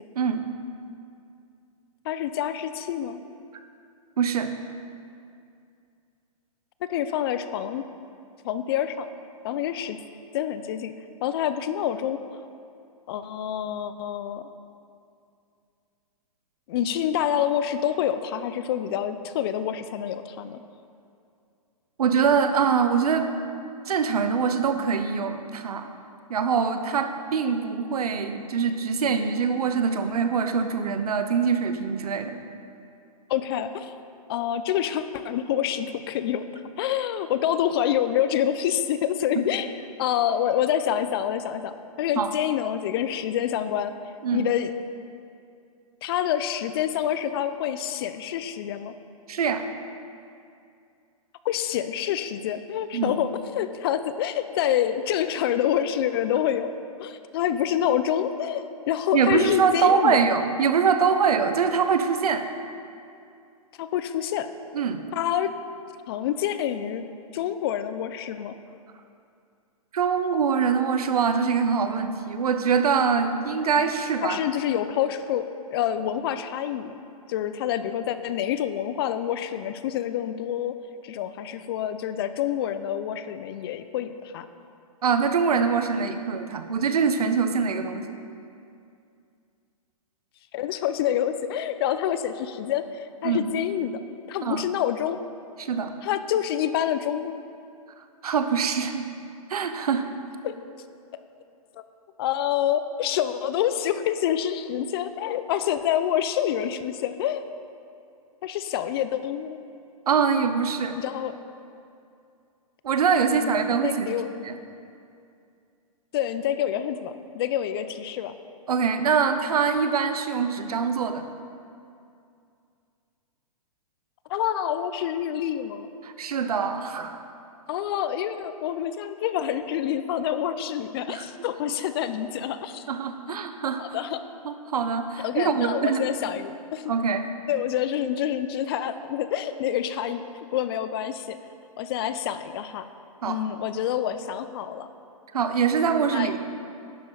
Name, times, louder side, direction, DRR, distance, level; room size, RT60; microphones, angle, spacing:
voice 1, 0.2-0.5 4.2-4.5 22.0-23.3 23.9-25.9 26.3-32.4 42.2-42.3 44.2-44.4 49.3-49.6 52.9-53.2 59.1-62.5 64.7-65.0 69.9-74.4 85.0-88.2 93.2-93.5 94.4-94.7 95.6-95.9 98.2-99.1 99.5-100.1 110.1-111.0 112.8-114.2 114.4-114.6 118.7-121.2 126.0-127.2 131.1-131.2 132.9-133.8 134.4-136.0 136.9-137.3 143.2-143.4 145.3-146.4, right 6 dB, 80° right, 8 dB, 0.9 m, -24 dB
voice 2, 2.0-3.2 6.8-7.8 8.4-9.1 9.4-10.0 10.3-10.9 11.2-12.2 13.1-14.5 16.7-20.6 33.3-33.9 34.3-36.4 36.8-39.7 40.0-43.9 44.3-44.7 46.0-49.0 51.4-56.7 57.0-60.2 63.8-64.5 65.1-65.5 66.1-67.1 67.3-68.6 74.2-75.4 75.7-77.0 77.3-80.8 81.0-84.4 90.5-94.0 94.3-95.2 96.0-97.3 100.4-100.6 102.2-107.4 108.4-109.6 111.0-111.4 113.2-113.6 113.8-114.3 116.1-118.3 124.3-125.9 127.7-132.8 133.8-134.2 135.2-136.9 137.5-140.2 140.5-141.4 141.8-142.9 143.2-144.9 146.1-146.4, left 10 dB, 40° left, 11 dB, 0.5 m, -27 dB
11.0 x 8.8 x 3.9 m, 2.4 s
hypercardioid pair, 140°, 19 cm